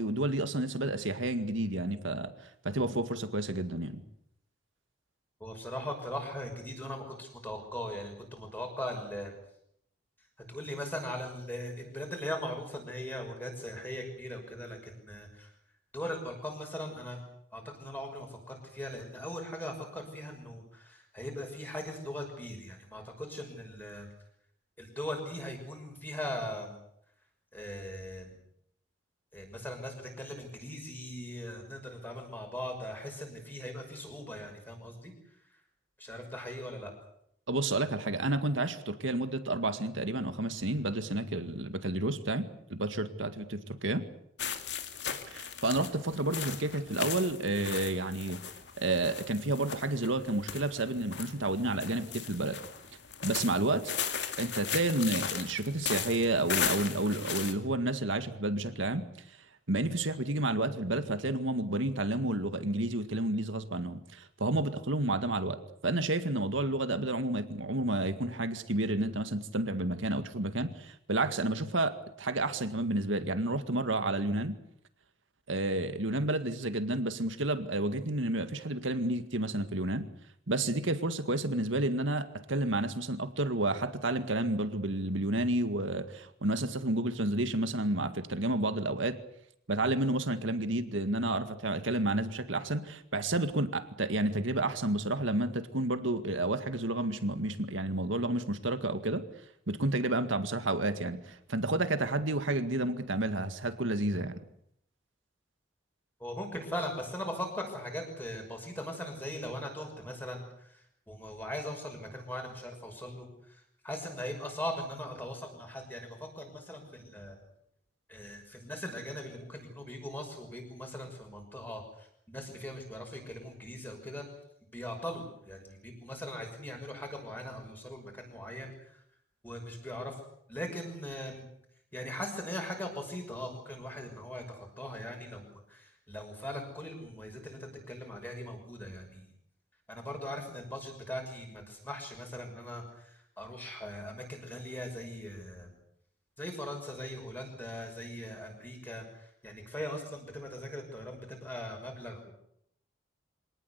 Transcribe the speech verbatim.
والدول دي اصلا لسه بادئه سياحيا جديد يعني، ف... فهتبقى فيها فرصه كويسه جدا يعني. هو بصراحة اقتراح جديد وأنا ما كنتش متوقعه، يعني كنت متوقع ال- هتقول لي مثلا على ال- البلاد اللي هي معروفة إن هي وجهات سياحية كبيرة وكده، لكن دول البلقان مثلا أنا أعتقد إن أنا عمري ما فكرت فيها، لأن أول حاجة هفكر فيها إنه هيبقى في حاجز لغة كبير. يعني ما أعتقدش إن ال- الدول دي هيكون فيها آه، آه، مثلا ناس بتتكلم إنجليزي آه، نقدر نتعامل مع بعض. أحس إن في هيبقى في صعوبة، يعني فاهم قصدي؟ مش عارف ده حقيقي ولا لأ. بص اقول لك على حاجه، انا كنت عايش في تركيا لمده اربع سنين تقريبا او خمس سنين، بدرس هناك البكالوريوس بتاعي، الباتشر بتاعتي في تركيا. فانا رحت في فتره برضو تركيا كانت في الاول آه يعني آه كان فيها برضو حاجز اللغه كان مشكله بسبب ان ما كانوش متعودين على اجانب كتير في البلد. بس مع الوقت انت هتلاقي ان الشركات السياحيه او ال او ال او, ال أو اللي هو الناس اللي عايشه في البلد بشكل عام، بما ان في سياح بتيجي مع الوقت في البلد، فهتلاقي ان هم مجبرين يتعلموا اللغه الانجليزي ويتكلموا انجليزي غصب عنهم، فهم بيتاقلموا مع ده مع الوقت. فانا شايف ان موضوع اللغه ده ابدا عمره ما يكون عمره ما يكون حاجز كبير ان انت مثلا تستمتع بالمكان او تشوف المكان. بالعكس انا بشوفها حاجه احسن كمان بالنسبه لي. يعني انا رحت مره على اليونان. آه، اليونان بلد لذيذه جدا، بس المشكله ب- واجهتني ان ما فيش حد بيتكلم انجليزي كتير مثلا في اليونان. بس دي كانت فرصه كويسه بالنسبه لي ان انا اتكلم مع ناس مثلا اكتر، وحتى اتعلم كلام برضو بال- باليوناني، و... وان مثلا استخدم جوجل ترانزليشن مثلا مع في الترجمه بعض الاوقات، بتعلم منه مثلا كلام جديد ان انا اعرف أتع- اتكلم مع ناس بشكل احسن. بحسها بتكون أ- ت- يعني تجربه احسن بصراحه لما انت تكون برضو اوقات حاجه زي اللغه مش م- مش م- يعني الموضوع اللغه مش مشتركه او كده، بتكون تجربه امتع بصراحه اوقات يعني. فانت خدها كتحدي وحاجه جديده ممكن تعملها، بس هتكون لذيذه يعني. هو ممكن فعلا، بس انا بفكر في حاجات آه، بسيطه، مثلا زي لو انا تهت مثلا وم- وعايز اوصل لمكان معين أنا مش عارف اوصل له. حاسس ان هيبقى صعب ان انا اتواصل مع حد. يعني بفكر مثلا في ال- آه، في الناس الاجانب اللي ممكن يكونوا بيجوا مصر وبيبقوا مثلا في منطقه الناس اللي فيها مش بيعرفوا يتكلموا انجليزي او كده، بيعطلوا. يعني بيبقوا مثلا عايزين يعملوا حاجه معينه او يوصلوا لمكان معين ومش بيعرفوا. لكن آم، يعني حاسس ان هي حاجه بسيطه اه ممكن الواحد ان هو يتخطاها، يعني لو لو فعلا كل المميزات اللي انت بتتكلم عليها دي موجوده. يعني انا برضو عارف ان البادجت بتاعتي ما تسمحش مثلا ان انا اروح آه، اماكن غاليه زي آه، زي فرنسا، زي هولندا، زي امريكا. يعني كفايه اصلا بتبقى تذاكر الطيران بتبقى مبلغ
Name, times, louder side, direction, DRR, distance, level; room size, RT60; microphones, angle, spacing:
voice 1, 0.0-2.3 2.6-4.0 37.5-44.1 45.3-48.4 48.8-52.6 53.2-53.9 54.4-59.0 59.7-65.6 65.8-74.6 75.5-80.1 80.5-89.2 89.7-99.2 99.7-104.4, right 2 dB, 80° right, 10 dB, 2.0 m, -30 dB
voice 2, 5.4-9.4 10.5-15.5 15.9-17.2 17.5-24.1 24.8-26.8 27.5-28.3 29.3-35.1 36.0-36.9 106.2-117.4 118.1-124.3 124.7-129.0 129.4-130.2 130.5-131.4 131.9-139.3 139.9-145.7 146.4-152.3, left 1 dB, 10° left, 3 dB, 6.1 m, -40 dB
sound 1, 44.4-57.5, left 7 dB, 60° left, 2.5 m, -37 dB
25.5 x 18.5 x 8.3 m, 0.73 s
head